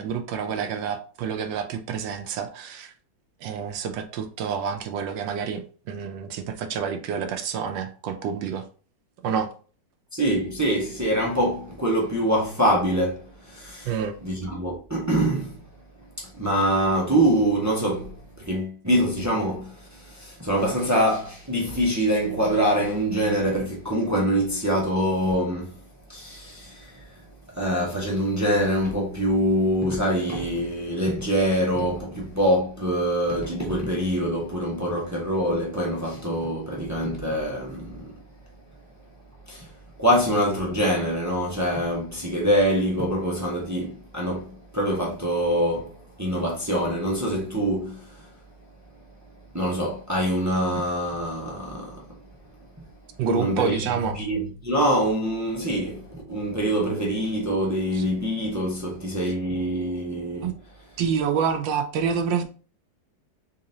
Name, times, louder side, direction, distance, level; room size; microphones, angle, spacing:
voice 1, 0.0-2.9 3.4-8.7 9.2-9.5 13.8-14.1 53.2-54.3 57.9-58.0 60.4-60.5 61.0-62.4, right 6 dB, 80° right, 1.3 m, -28 dB
voice 2, 10.1-13.9 14.2-15.6 16.2-25.8 26.1-27.2 27.5-38.1 39.5-39.7 40.0-48.3 49.5-52.0 53.3-53.9 54.1-60.5, equal, 20° right, 0.5 m, -25 dB
3.9 x 3.8 x 2.7 m
omnidirectional pair, 2.1 m